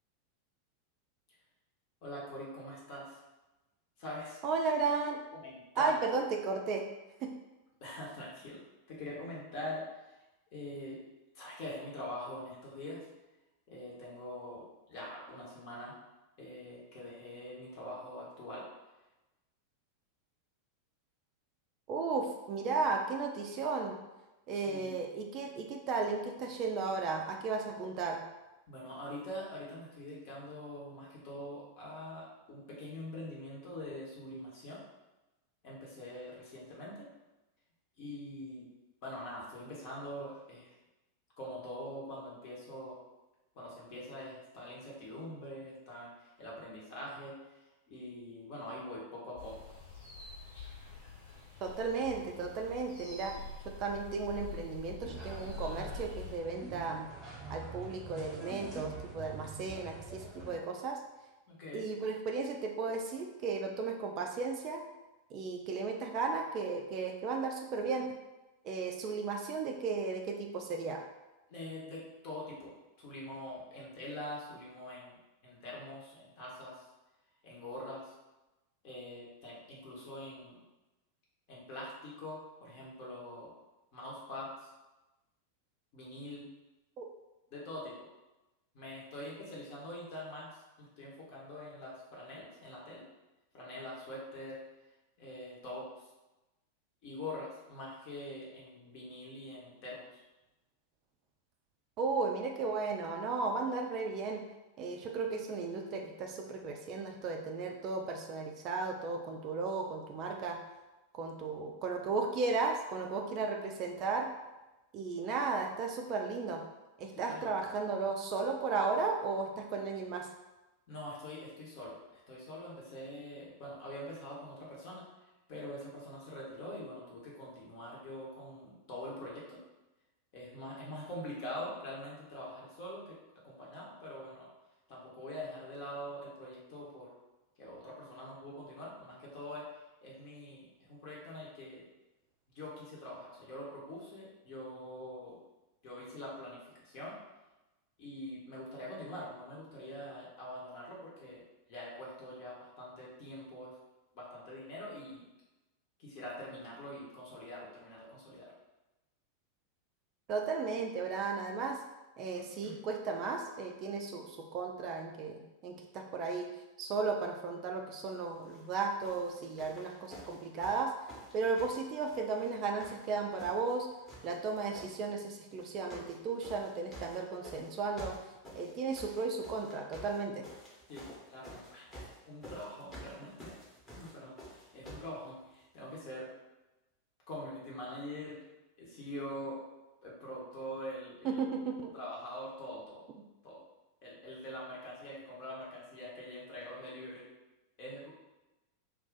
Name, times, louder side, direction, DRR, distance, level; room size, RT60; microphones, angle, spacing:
voice 1, 2.0-3.2 4.0-4.4 5.3-6.0 7.8-8.6 8.9-10.2 10.5-11.0 11.3-13.1 13.7-16.0 16.4-18.7 24.6-25.0 28.7-34.8 35.6-37.1 38.0-38.7 39.0-40.8 41.4-43.0 43.5-49.7 61.5-61.8 71.5-72.7 73.0-75.1 75.4-76.8 77.4-78.1 78.8-80.6 81.5-83.5 83.9-84.7 85.9-86.4 87.5-88.1 88.7-93.0 93.5-94.6 95.2-96.1 97.0-100.2 117.1-117.6 120.9-125.1 125.5-129.6 130.3-133.2 133.4-134.5 134.9-137.1 137.6-139.7 140.0-141.8 142.5-145.4 145.8-147.2 148.0-151.4 151.7-153.7 154.1-155.2 156.0-158.5 162.3-162.8 180.9-183.5 184.0-186.3 187.3-188.4 188.8-189.6 190.0-191.4 191.9-193.1 193.4-193.6 194.0-197.3 197.8-198.1, left 1 dB, 45° left, -4 dB, 1.0 m, -44 dB
voice 2, 4.4-5.2 5.8-6.9 7.2-7.3 21.9-24.0 24.5-28.2 51.6-57.1 57.5-61.0 61.7-64.8 65.3-68.1 68.6-71.0 87.0-87.1 102.0-104.5 104.8-110.6 111.1-114.3 114.9-116.6 117.0-120.3 160.3-161.8 162.2-166.5 166.8-170.9 171.3-173.9 174.2-178.2 178.5-180.5 191.2-191.9, right 4 dB, 35° right, 3 dB, 0.3 m, -35 dB
sound 1, 49.4-56.3, left 4 dB, 65° left, 1.2 m, -46 dB
sound 2, 55.0-60.6, right 3 dB, 20° right, 0.8 m, -45 dB
sound 3, 168.4-168.7 169.0-172.5 172.8-173.8 174.1-174.9 175.5-176.2 176.4-185.1 186.0-186.1, equal, 15° left, 0.9 m, -50 dB
2.4 x 2.4 x 3.7 m, 1.0 s
figure-of-eight pair, 90°, 0 cm